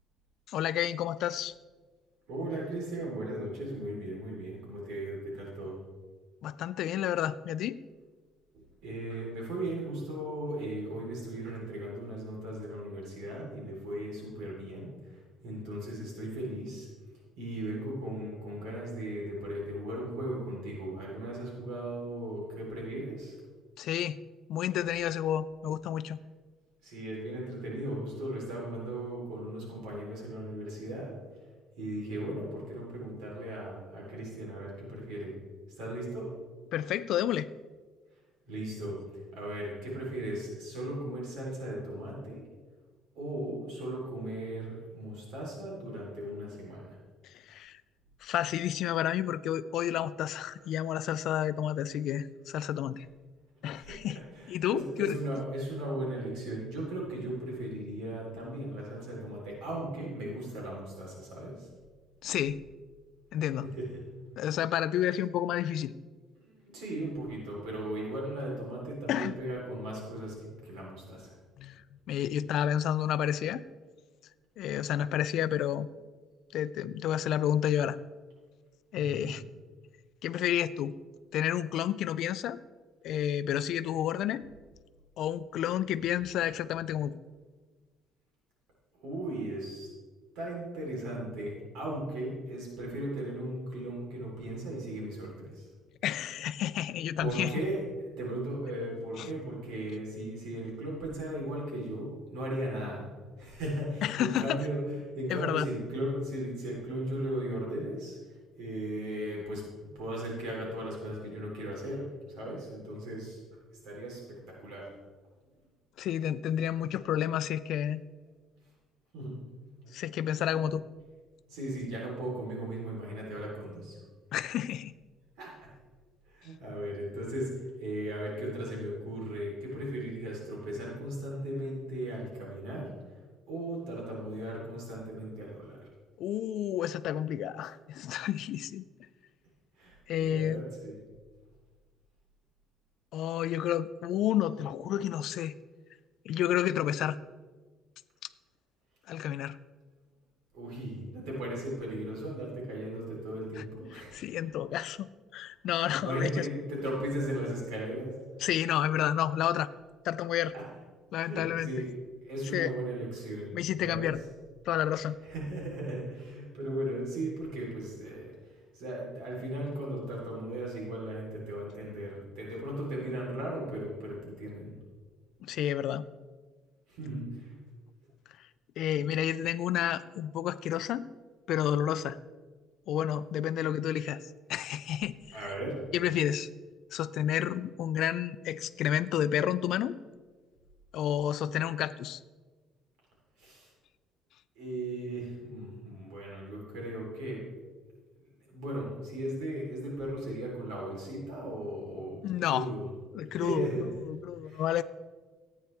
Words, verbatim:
Hola Kevin, ¿cómo estás? Hola Cristian, buenas noches, muy bien, muy bien, ¿cómo te ha ido? ¿Qué tal todo? Bastante bien, la verdad. ¿Y a ti? Eh, me fue bien, justo eh, hoy me estuvieron entregando unas notas de la universidad y me fue súper bien, entonces estoy feliz y vengo con, con ganas de, de pre- de jugar un juego contigo. ¿Alguna vez has jugado qué prefieres? Sí, muy entretenido ese juego, me gusta mucho. Sí, es bien entretenido, justo lo estaba jugando con unos compañeros en la universidad y dije, bueno, ¿por qué no preguntarle a, a Cristian a ver qué prefiere? ¿Estás listo? Perfecto, démosle. Listo. A ver, ¿qué prefieres? ¿Solo comer salsa de tomate o solo comer mostaza durante una semana? Facilísima para mí porque hoy odio la mostaza y amo la salsa de tomate, así que salsa de tomate. ¿Y Es, tú? ¿Qué es una, prefieres? es una buena elección. Yo creo que yo preferiría también la salsa de tomate, aunque me gusta la mostaza, ¿sabes? Sí, entiendo. O sea, para ti hubiera sido un poco más difícil. Sí, un poquito, pero igual la de tomate también pega con más cosas que, que la mostaza. Me- yo estaba pensando en una parecida. Eh, o sea, no es parecida, pero te, te- te voy a hacer la pregunta yo ahora. Eh, ¿Qué preferirías tú? ¿Tener un clon que no piensa, eh, pero sigue tus órdenes? ¿O un clon que piensa exactamente como tú? Uy, está interesante, aunque es, prefiero tener un clon que no piensa y sigue mis órdenes. Yo ¿Por también. qué? Te pregunto, eh, ¿por qué? Porque si, si el clon pensara igual que yo, no haría nada. En cambio, en Es cambio si verdad. el clon, si, si el clon yo le doy órdenes, eh, pues puedo hacer que haga todas las cosas que yo no quiero hacer, ¿sabes? Entonces, estaría espectacular. Sí, ten- tendrían muchos problemas si es que, si es que pensara como tú. Sí, sí, ya no puedo conmigo mismo, imagínate ahora con dos. A ver, entonces, eh, a ver qué otra se me ocurre. ¿Qué preferirías, tropezar constantemente al caminar o tartamudear constantemente al hablar? Uh, esa está complicada. Esa está difícil. Eh, ¿Verdad? Sí. oh, yo creo, uh, no, te lo juro que no sé. Yo creo que tropezar al caminar. Uy, ¿no te parece peligroso andarte cayéndote todo el tiempo? Sí, en todo caso. No, no, de hecho, Imagínate que te tropieces en las escaleras. sí, no, es verdad, no, la otra, tartamudear, lamentablemente. Sí, es Sí, una buena me elección, hiciste cambiar, ¿sabes? toda la razón. Pero bueno, sí, porque pues, eh, o sea, al final cuando tartamudeas igual la gente te va a entender. De, de pronto te miran raro, pero, pero te entienden. Sí, es verdad. Eh, mira, yo te tengo una un poco asquerosa, pero dolorosa. O bueno, depende de lo que tú elijas. A ver. ¿Qué prefieres? ¿Sostener un gran excremento de perro en tu mano o sostener un cactus? Eh, mm, bueno, yo creo que, bueno, si es de, es de perro sería con la bolsita o, o- o No, crudo. crudo, crudo, crudo, no vale.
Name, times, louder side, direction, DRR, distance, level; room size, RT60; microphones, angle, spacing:
voice 1, 0.5-1.5 6.4-7.8 23.8-24.2 24.5-26.2 36.7-37.5 47.2-47.8 48.2-53.1 53.6-54.2 54.5-55.2 62.2-62.6 63.3-63.7 64.4-65.9 69.1-69.4 71.6-71.8 72.1-73.6 74.6-75.9 76.5-78.0 78.9-79.4 80.2-81.0 81.3-82.6 83.0-84.5 85.2-87.2 96.0-97.5 99.2-99.3 104.0-104.6 105.3-105.7 116.0-118.0 119.9-120.8 124.3-124.9 136.2-138.8 140.1-140.6 143.1-145.5 146.3-147.2 149.1-149.6 153.6-153.7 154.1-156.5 158.4-159.7 160.0-160.5 161.1-161.7 162.5-162.7 163.5-164.2 164.6-165.2 175.4-176.1 178.8-181.1 181.5-182.2 182.9-184.2 184.5-185.4 185.9-186.5 186.9-190.0 190.9-192.2 202.2-202.7 203.1-203.7 204.1-204.8, left 11 dB, 60° left, 15 dB, 0.4 m, -30 dB
voice 2, 2.3-5.8 8.5-16.9 17.4-23.4 26.8-31.1 31.8-35.4 35.8-36.3 38.5-42.4 43.2-47.0 53.8-61.7 63.6-64.0 66.4-71.3 78.9-79.3 89.0-89.9 90.4-95.7 97.2-103.1 103.4-108.2 108.6-113.4 113.8-114.9 119.1-119.4 120.5-120.6 121.5-124.0 125.4-125.7 126.3-132.9 133.5-135.8 139.8-141.0 150.5-154.2 155.8-158.2 160.5-160.6 161.2-161.9 162.2-163.5 163.8-164.1 165.2-174.7 176.9-177.5 185.3-185.8 193.4-193.7 194.6-197.4 198.5-202.2 202.5-202.9 203.3-204.0 204.4-204.8, right 1 dB, 90° right, -3 dB, 3.7 m, -37 dB
14.0 x 9.2 x 3.5 m, 1.4 s
cardioid pair, 175°, 0 cm